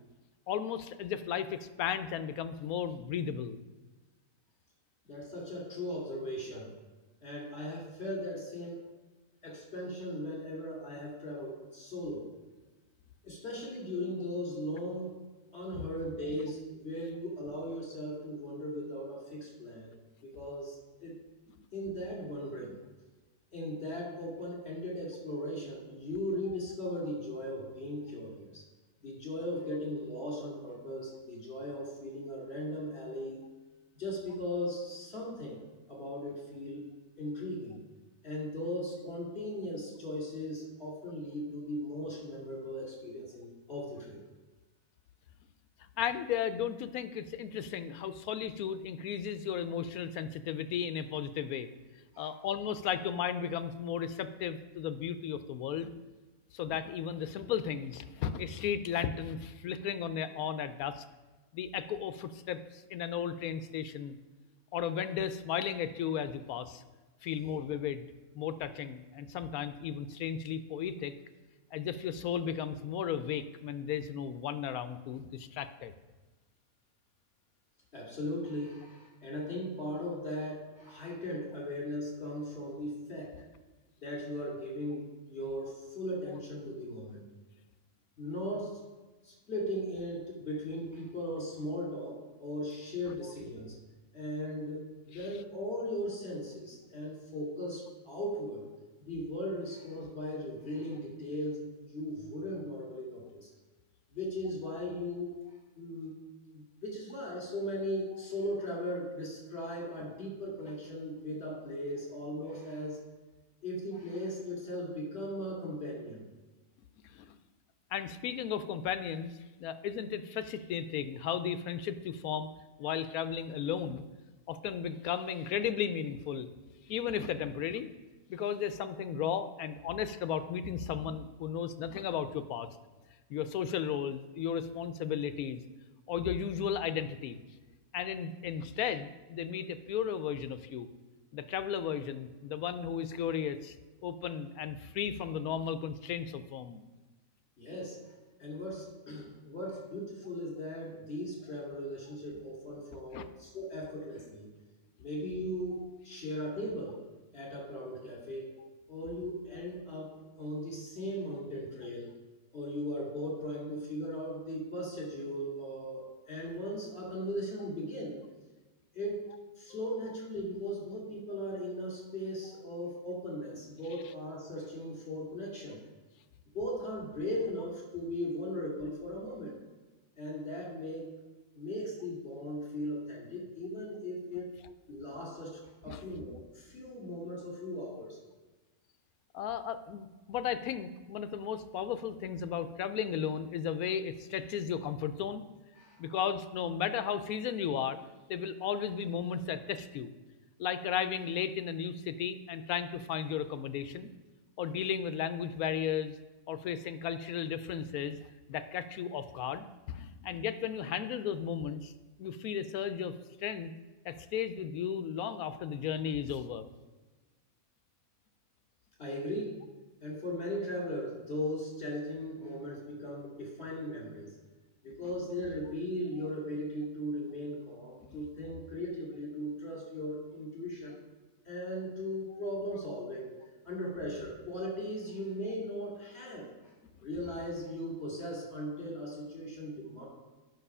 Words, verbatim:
almost as if life expands and becomes more breathable. That's such a true observation. And I have felt that same expansion whenever I have traveled solo, especially during those long, unhurried days where you allow yourself to wander without a fixed plan. Because it, in that wandering, in that open ended exploration, you rediscover the joy of being curious, the joy of getting lost on purpose, the joy of feeling a random alley just because something about it feels intriguing. And those spontaneous choices often lead to the most memorable experience in, of the trip. And uh, don't you think it's interesting how solitude increases your emotional sensitivity in a positive way? Uh, almost like your mind becomes more receptive to the beauty of the world, so that even the simple things, a street lantern flickering on, the, on at dusk, the echo of footsteps in an old train station, or a vendor smiling at you as you pass, feel more vivid, more touching, and sometimes even strangely poetic, as if your soul becomes more awake when there's no one around to distract it. Absolutely. And I think part of that heightened awareness comes from the fact that you are giving your full attention to the moment, not s- splitting it between people or small talk or shared decisions. And when all your senses and focused outward, the world responds by revealing details you wouldn't normally notice, which is why you mm, which is why so many solo travelers describe a deeper connection with a place, almost as if the place itself become a companion. And speaking of companions, uh, isn't it fascinating how the friendships you form while traveling alone often become incredibly meaningful, even if they're temporary? Because there's something raw and honest about meeting someone who knows nothing about your past, your social roles, your responsibilities, or your usual identity. And in, instead, they meet a purer version of you, the traveler version, the one who is curious, open, and free from the normal constraints of home. Yes, and what's what's beautiful is that these travel relationships often from so effortlessly. Maybe you share a table at a crowded cafe, or you end up on the same mountain trail, or you are both trying to figure out the bus schedule, or and once a conversation begin, it flow naturally because both people are in a space of openness, both are searching for connection, both are brave enough to be vulnerable for a moment, and that make makes the bond feel authentic even if it lasts just a few mo- few moments or few hours. Uh, uh, but I think one of the most powerful things about traveling alone is the way it stretches your comfort zone. Because no matter how seasoned you are, there will always be moments that test you, like arriving late in a new city and trying to find your accommodation, or dealing with language barriers, or facing cultural differences that catch you off guard. And yet, when you handle those moments, you feel a surge of strength that stays with you long after the journey is over. I agree. And for many travelers, those challenging moments become defining memories because they reveal your ability to remain calm, to think creatively, to trust your intuition, and to problem solving under pressure. Qualities you may not have realized you possess until a situation demands.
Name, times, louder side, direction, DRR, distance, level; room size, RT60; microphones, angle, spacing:
voice 1, 0.5-3.6 46.0-51.7 52.2-55.9 56.5-61.1 61.5-64.2 64.7-66.8 67.2-68.0 68.3-71.1 71.7-75.9 117.0-117.4 117.9-119.3 119.6-122.5 122.8-124.0 124.5-126.5 126.9-127.9 128.3-132.7 133.3-135.6 136.1-137.4 137.9-140.9 141.3-143.8 144.0-146.8 153.1-153.3 185.9-186.0 189.3-195.4 196.0-198.0 198.3-200.1 200.6-204.1 204.6-206.2 206.5-211.9 212.2-213.1 213.4-213.7 214.0-216.7, left 8 dB, 85° left, 11 dB, 1.1 m, -35 dB
voice 2, 5.0-6.7 7.2-8.8 9.4-12.3 13.2-15.3 15.5-19.9 20.2-21.1 21.7-22.8 23.5-28.6 29.0-33.4 33.9-35.6 35.9-36.9 37.2-37.8 38.2-44.2 52.1-52.4 77.9-83.4 84.0-87.2 88.2-88.8 89.2-93.8 94.1-98.7 99.0-103.5 104.1-105.3 105.8-106.2 106.5-113.0 113.6-116.2 147.6-148.0 148.4-154.5 155.0-157.0 157.3-158.5 158.9-162.1 162.5-168.2 168.9-169.3 169.6-175.8 176.5-179.6 180.2-181.2 181.6-184.5 184.9-188.2 195.7-196.0 219.0-219.6 220.0-224.4 224.8-231.0 231.5-233.3 233.6-236.5 237.0-240.1, left 1 dB, 45° left, -4 dB, 2.8 m, -38 dB
9.3 x 6.1 x 5.5 m, 1.2 s
omnidirectional pair, 1.5 m